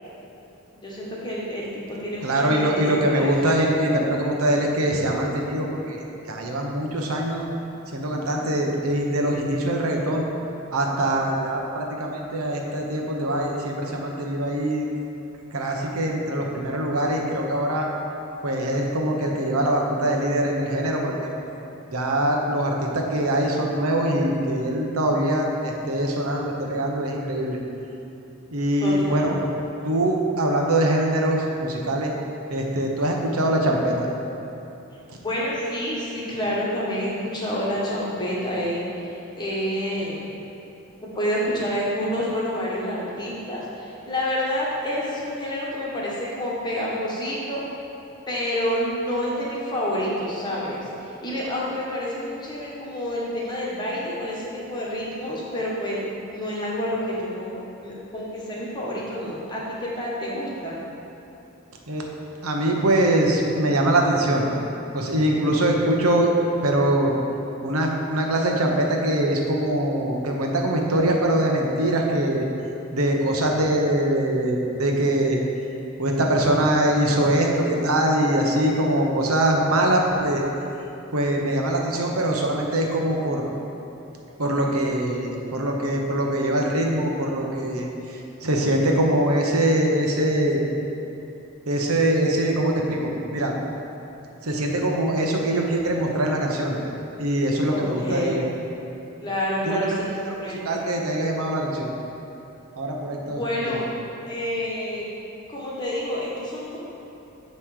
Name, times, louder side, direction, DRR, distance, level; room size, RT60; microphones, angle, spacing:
voice 1, 0.8-3.3 28.8-29.4 35.2-38.8 39.3-40.3 41.0-47.6 48.3-50.9 51.2-56.0 56.3-60.8 97.7-98.5 99.2-100.8 103.2-103.8 104.3-105.1 105.5-106.9, equal, 20° left, -6 dB, 1.3 m, -28 dB
voice 2, 2.2-6.0 6.3-7.4 7.9-10.3 10.7-14.9 15.5-17.9 18.4-21.3 21.9-27.6 28.5-29.4 29.8-32.1 32.5-34.1 35.1-35.2 61.9-62.0 62.4-64.4 64.9-66.3 66.6-67.1 67.6-72.5 72.9-75.4 76.0-80.4 81.1-83.5 84.4-90.6 91.7-93.5 94.4-96.8 97.2-98.5 99.6-100.0 100.3-100.4 100.6-101.9 102.8-103.8, right 1 dB, 85° right, 0 dB, 0.9 m, -23 dB
9.2 x 3.2 x 6.4 m, 2.8 s
head